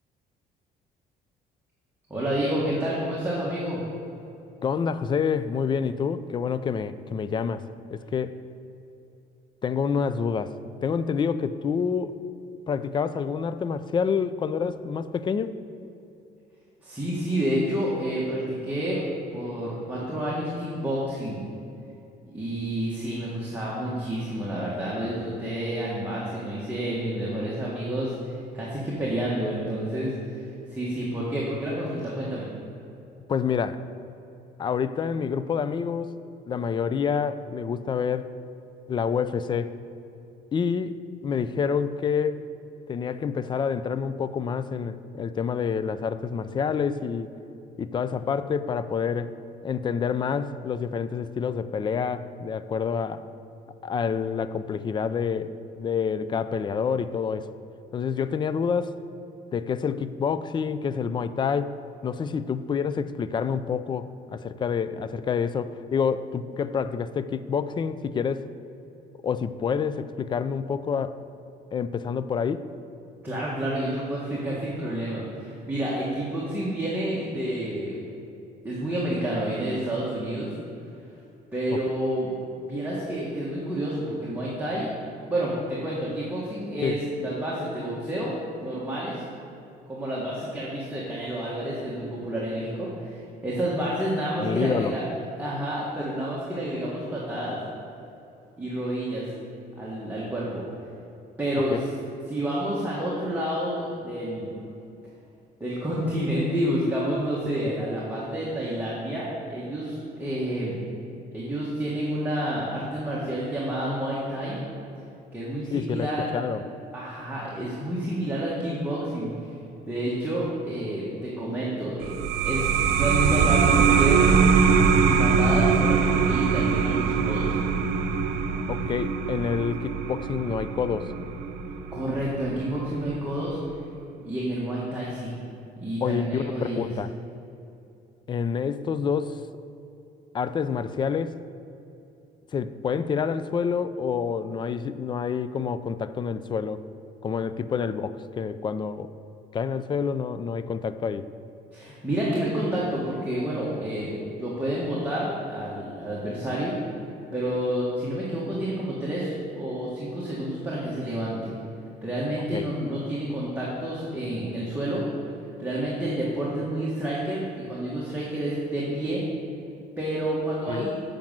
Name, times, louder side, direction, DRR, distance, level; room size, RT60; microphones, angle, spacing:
voice 1, 2.1-3.8 16.8-19.0 19.3-21.4 22.2-30.4 30.7-32.5 73.2-78.0 78.6-80.5 81.5-84.9 85.2-88.3 88.6-89.2 89.9-95.0 95.4-97.6 98.6-99.3 99.8-100.6 101.4-101.8 102.3-104.5 105.6-110.8 111.3-114.6 115.3-116.3 116.9-119.5 119.9-122.1 122.4-124.3 125.0-127.6 131.9-133.6 134.2-135.3 135.8-136.9 151.7-156.8 157.3-161.5 162.0-165.0 165.6-169.2 170.0-171.0, right 1 dB, 10° right, -7 dB, 1.6 m, -29 dB
voice 2, 4.6-7.6 7.9-8.4 9.6-10.5 10.8-12.2 12.7-15.6 33.3-33.8 34.6-36.1 36.5-38.3 38.9-39.7 40.5-42.4 42.9-47.3 47.8-49.3 49.6-53.3 53.8-57.5 57.9-59.0 59.5-61.8 62.0-68.5 69.2-71.2 71.7-72.7 86.8-87.0 94.4-95.0 101.7-101.9 115.7-116.1 116.3-116.6 128.7-131.1 136.0-137.1 138.3-139.4 140.3-141.4 142.5-146.8 147.2-149.1 149.5-151.3 162.5-162.7 170.7-170.9, left 6 dB, 25° left, 13 dB, 0.4 m, -28 dB
sound 1, 122.0-133.2, right 6 dB, 85° right, 0.7 m, -22 dB
7.5 x 5.2 x 7.3 m, 2.7 s
cardioid pair, 110°, 17 cm